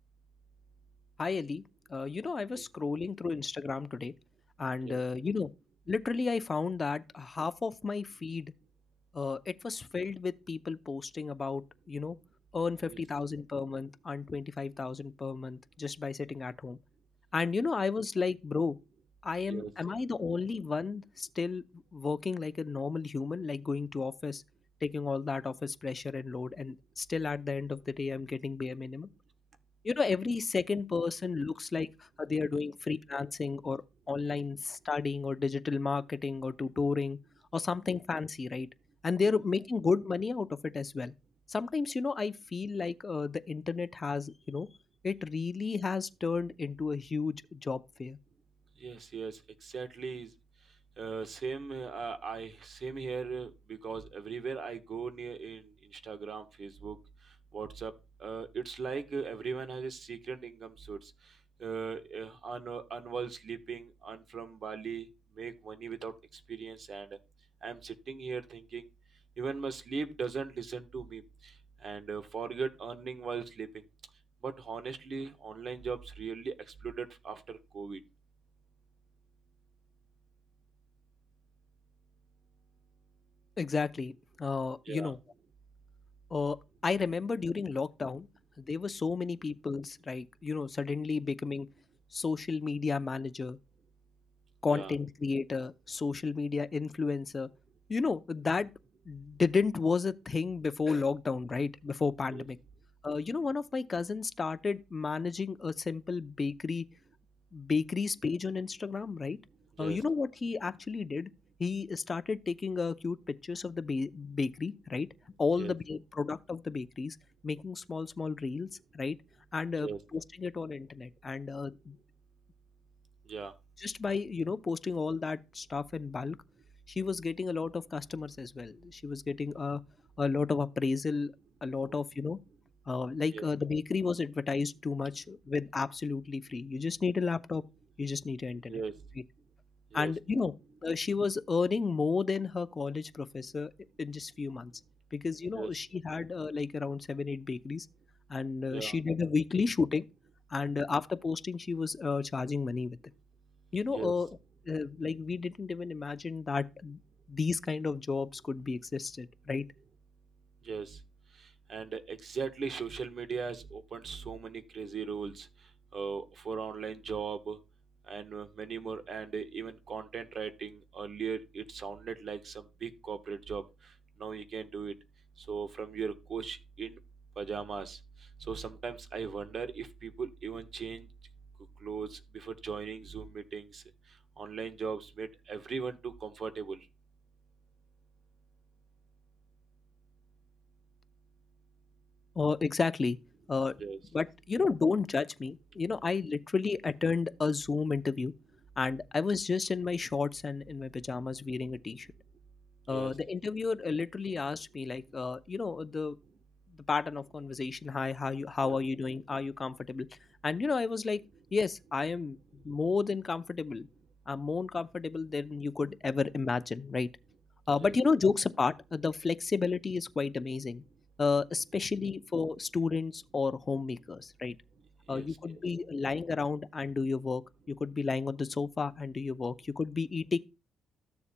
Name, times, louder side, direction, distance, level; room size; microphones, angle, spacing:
voice 1, 1.2-1.6 1.9-4.1 4.6-5.5 5.9-8.5 9.1-12.2 12.5-16.8 17.3-18.8 19.2-21.6 21.9-24.4 24.8-29.1 29.8-31.9 32.2-37.2 37.5-38.7 39.0-41.1 41.5-44.7 45.0-48.2 83.6-85.2 86.3-86.6 86.8-88.3 88.6-91.7 92.1-93.6 94.6-97.5 97.9-98.7 99.1-102.6 103.0-106.8 107.5-109.4 109.8-111.3 111.6-115.1 115.4-117.2 117.4-118.7 118.9-119.2 119.5-122.0 123.8-126.4 127.0-129.8 130.2-131.3 131.6-132.4 132.9-137.6 138.0-138.8 139.9-140.5 140.8-143.7 144.0-144.7 145.1-147.9 148.3-150.1 150.5-153.0 153.7-154.3 154.7-157.0 157.3-159.7 192.4-193.2 193.5-193.7 194.1-198.3 198.8-202.1 202.9-206.2 206.9-210.1 210.4-211.2 211.5-212.4 212.6-213.9 214.3-217.1 217.7-220.8 221.2-224.6 225.1-227.4 227.7-230.4, left 4 dB, 30° left, 0.5 m, -32 dB
voice 2, 48.7-50.3 50.6-57.9 58.2-65.1 65.3-67.2 67.6-68.9 69.4-73.9 74.4-78.0 84.8-85.1 94.7-94.9 102.3-102.4 109.8-110.0 115.6-115.7 119.8-120.0 123.2-123.5 131.8-132.0 133.3-133.4 138.7-139.2 139.9-140.1 145.5-145.7 148.7-149.0 153.5-154.1 160.6-167.6 168.0-175.0 175.4-177.0 177.4-186.9 193.8-194.0 202.8-203.1 208.6-208.8 217.8-217.9 225.0-225.6, right 5 dB, 50° right, 1.1 m, -39 dB
13.0 x 7.0 x 2.2 m
cardioid pair, 90°, 0 cm